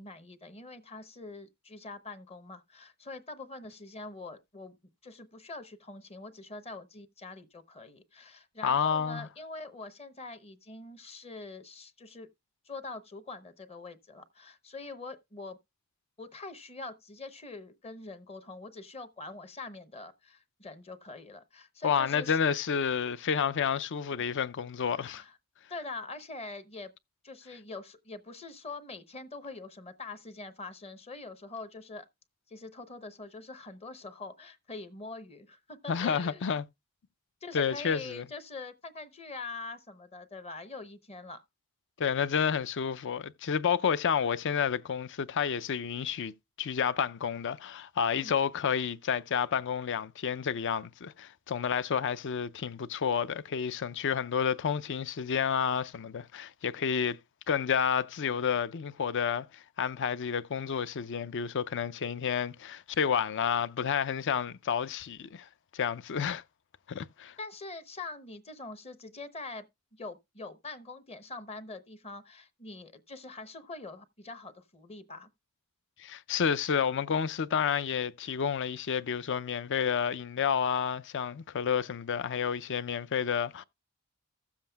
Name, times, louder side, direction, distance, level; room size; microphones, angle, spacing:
voice 1, 0.0-4.8 5.0-12.3 12.7-15.6 16.2-22.4 25.0-25.3 25.7-26.9 27.2-32.1 32.5-36.4 37.4-41.4 48.1-48.3 67.4-69.7 69.9-75.3, left 3 dB, 30° left, 0.8 m, -44 dB
voice 2, 8.6-9.3 21.8-25.2 35.9-36.6 37.5-38.3 42.0-46.3 46.6-57.2 57.5-66.4 66.9-67.3 76.0-83.6, left 7 dB, 55° left, 0.5 m, -30 dB
15.5 x 7.4 x 2.3 m
head